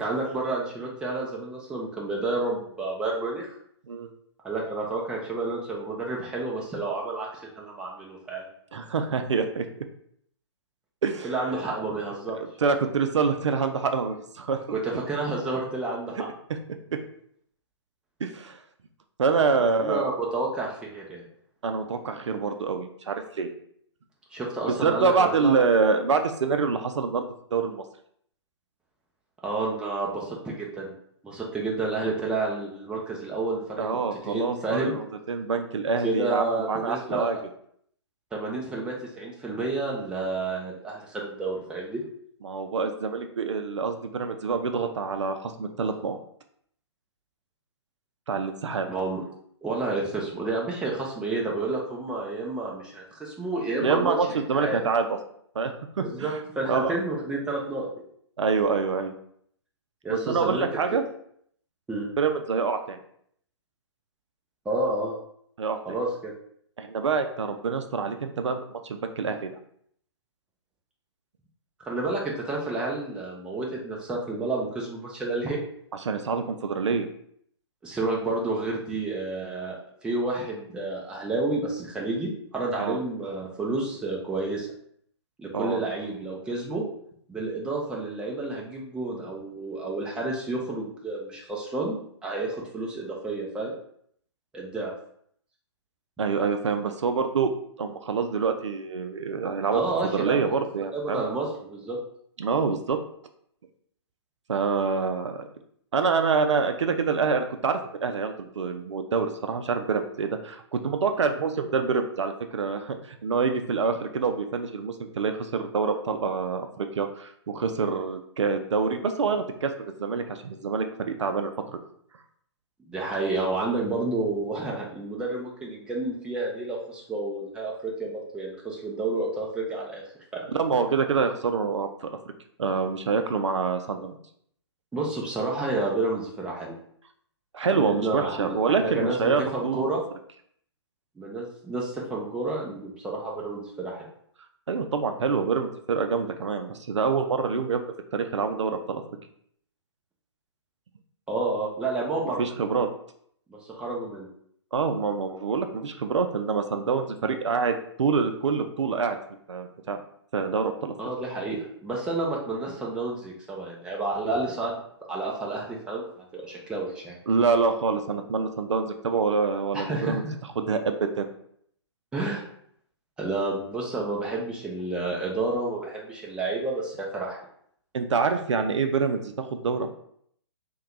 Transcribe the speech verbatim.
عندك مرة أنشيلوتي قالها زمان أصلا لما كان بيدرب بايرن ميونخ. مم. قال لك أنا أتوقع تشابي ألونسو يبقى مدرب حلو بس لو عمل عكس اللي أنا بعمله، فاهم؟ ايوه ايوه. طلع عنده حق، ما بيهزرش. طلع كنت لسه اقول لك طلع عنده حق ما بيهزرش. كنت فاكرها هزار، طلع عنده حق. فانا أنا متوقع خير يعني. انا متوقع خير برضو قوي، مش عارف ليه. شفت أصلا بالذات بقى بعد ال... بعد السيناريو اللي حصل النهارده في الدوري المصري. اه انا انبسطت جدا، انبسطت جدا. الاهلي طلع المركز الاول، فرق اه نقطتين، خلاص فاهم؟ نقطتين بنك الاهلي كده عمل معانا احلى بنسبة واجب. ثمانين في المية تسعين في المية ال- الاهلي خد الدوري، فاهمني؟ ما هو بقى الزمالك بي... قصدي بيراميدز بقى بيضغط على خصم الثلاث نقط بتاع الانسحاب. ما هو ولا هيتخصموا ده مش هيخصموا ايه، ده بيقول لك هم يا اما مش هيتخصموا يا يا اما اما ماتش الزمالك هيتعاد. هيتعاد اصلا، فاهم؟ بالظبط، في اه الحالتين واخدين ثلاث نقط. ايوه ايوه ايوه. يا بس اسطى انا اقول لك الزمالك حاجه، مم. بيراميدز هيقع تاني، اه اه هيقع تاني. خلاص كده. احنا بقى انت ربنا يستر عليك انت بقى من ماتش البنك الاهلي ده. خلي بالك انت تعرف العيال موتت نفسها في الملعب وكسبوا الماتش ده ليه؟ عشان يصعدوا الكونفدراليه. سيبك برضو غير دي، آه، في واحد آه، اهلاوي بس خليجي عرض اه عليهم آه، فلوس آه، كويسه لكل اه لعيب لو كسبوا، بالاضافه للعيبه اللي هتجيب جون او او الحارس يخرج آه، مش خسران، هياخد فلوس اضافيه، فاهم؟ الضعف. ايوه ايوه فاهم. بس هو برضو هم خلاص دلوقتي هيلعبوا اه اه الكونفدراليه يلعبوا برضه يعني، الكونفدراليه فاهم؟ بتاع مصر بالظبط. اه بالظبط. ف انا انا انا كده كده الاهلي، انا كنت عارف ان الاهلي هياخد الب- الدوري الصراحه، مش عارف بيراميدز ايه ده. كنت متوقع الموسم ده البيراميدز على فكره ان هو يجي في الاواخر كده وبيفنش الموسم تلاقيه خسر دوري ابطال آه، افريقيا وخسر ك- الدوري، بس هو ياخد الكاس من الزمالك عشان الزمالك فريق تعبان الفتره دي. دي حقيقة، وعندك برضو المدرب ممكن يتجنن فيها دي لو خسروا نهائي افريقيا برضو، يعني خسروا الدوري وابطال افريقيا على الاخر، فاهم؟ لا ما هو كده كده هيخسروا في افريقيا، آه مش هياكلوا مع سان داونز. بص بصراحة يا بيراميدز فرقة حلوة، حلوه مش خلينا وحشه، احنا ولكن مش كناس بتفهم هياخدوا كورة، افريقيا. من ناس ناس تفهم كورة، ان بصراحة بيراميدز فرقة حلوة. ايوه طبعا حلوه، بيراميدز فرقه جامده كمان، بس ده اول مره اليوم يا ابني في التاريخ يلعبوا دوري ابطال افريقيا. اه اه لا لعبوها مفيش مرة خبرات. بس خرجوا منه. اه ما ما بقول لك مفيش خبرات، انما سان داونز فريق قاعد طول كل بطوله قاعد في الب- بتاع في دوري ابطال اه افريقيا. دي حقيقة، بس انا ما اتمناش سان داونز يكسبها، يعني هيبقى على الاقل ساعات على قفا الاهلي، فاهم؟ فهتبقى شكلها وحش يعني. لا لا خالص، انا اتمنى سان داونز يكسبها ولا ولا ان بيراميدز تاخدها ابدا. انا بص أنا ما بحبش الادارة وما بحبش اللعيبة، بس هي فرقة حلوة. انت عارف يعني ايه بيراميدز تاخد دوري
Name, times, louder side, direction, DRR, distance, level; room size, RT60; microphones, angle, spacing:
voice 1, 0.0-3.5 4.4-8.5 11.2-12.4 14.7-16.3 19.8-21.3 24.3-25.5 29.4-30.9 31.2-35.0 36.0-37.3 38.3-42.0 48.9-49.2 49.6-54.8 56.0-57.9 60.0-60.8 61.9-62.1 64.7-65.1 65.8-66.3 71.8-75.6 77.8-84.7 85.4-86.8 87.3-93.7 94.5-94.9 99.7-100.4 100.9-102.0 122.9-130.0 130.3-130.4 134.9-136.8 137.6-140.0 141.2-144.1 151.3-152.5 153.5-154.3 161.0-164.8 165.1-167.2 169.7-170.3 172.1-172.4 173.2-177.4, right 2 dB, 5° right, -2 dB, 0.5 m, -30 dB
voice 2, 8.7-9.9 11.0-11.3 12.3-14.8 18.2-18.6 19.2-20.1 21.6-23.5 24.7-27.8 33.8-37.4 42.4-46.2 48.3-48.9 53.8-55.2 55.6-56.4 56.7-56.9 58.4-59.1 60.1-61.0 62.2-63.0 65.6-66.0 66.8-69.6 76.0-77.1 82.8-83.0 85.5-85.8 96.2-97.5 97.8-99.8 100.1-101.2 102.4-103.0 104.5-105.4 105.9-121.8 130.5-132.2 132.6-134.2 137.5-140.0 144.7-147.8 148.1-149.0 152.4-152.9 154.7-159.2 159.5-160.0 160.3-160.9 167.3-170.2 170.6-171.3 177.9-179.9, right 5 dB, 85° right, 7 dB, 0.4 m, -26 dB
3.3 x 2.2 x 3.0 m, 0.65 s
hypercardioid pair, 130°, 15 cm